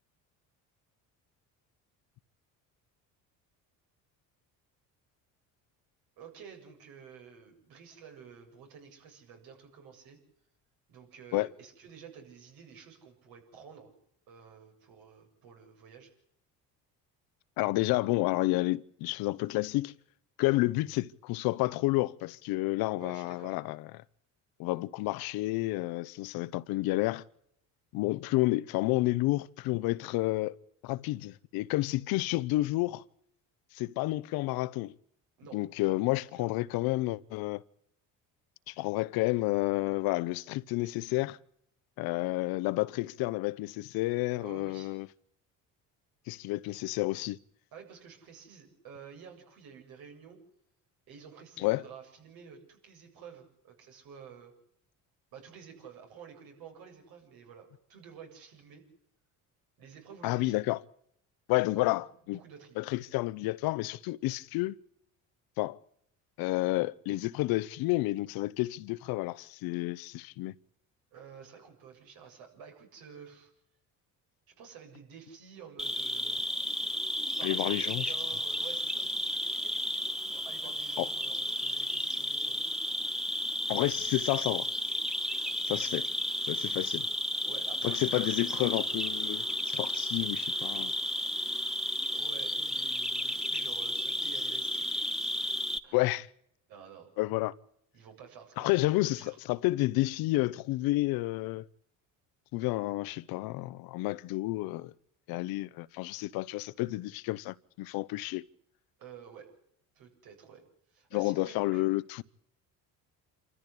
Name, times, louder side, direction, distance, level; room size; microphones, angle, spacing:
voice 1, 6.2-10.2 10.9-13.9 14.3-16.1 23.0-23.6 35.4-36.1 36.4-36.5 44.4-45.0 47.7-50.4 51.1-54.5 55.3-58.8 59.8-60.6 61.6-61.9 62.3-62.8 71.1-73.5 74.6-76.4 77.4-79.1 80.3-82.7 87.4-88.8 92.1-95.2 95.8-96.0 96.7-97.1 97.9-99.4 109.0-109.5 109.9-110.6 110.9-111.9, right 7 dB, 80° right, 7.7 m, -51 dB
voice 2, 17.6-19.9 20.4-24.0 24.6-27.2 27.9-30.6 30.8-33.0 33.7-34.9 35.5-37.6 38.7-41.4 42.0-45.1 46.3-47.4 51.6-51.8 60.2-60.8 61.5-62.4 62.8-64.8 65.6-65.8 66.4-70.5 77.4-78.0 81.0-81.1 83.7-84.7 85.7-86.1 86.5-87.1 87.8-90.9 93.5-93.6 95.9-96.3 97.2-97.5 98.6-101.7 102.5-104.9 105.3-108.4 111.1-112.2, left 19 dB, 85° left, 0.9 m, -30 dB
Cricket, 75.8-95.8, equal, ahead, 0.9 m, -33 dB
28.0 x 14.0 x 8.5 m
cardioid pair, 125°, 35 cm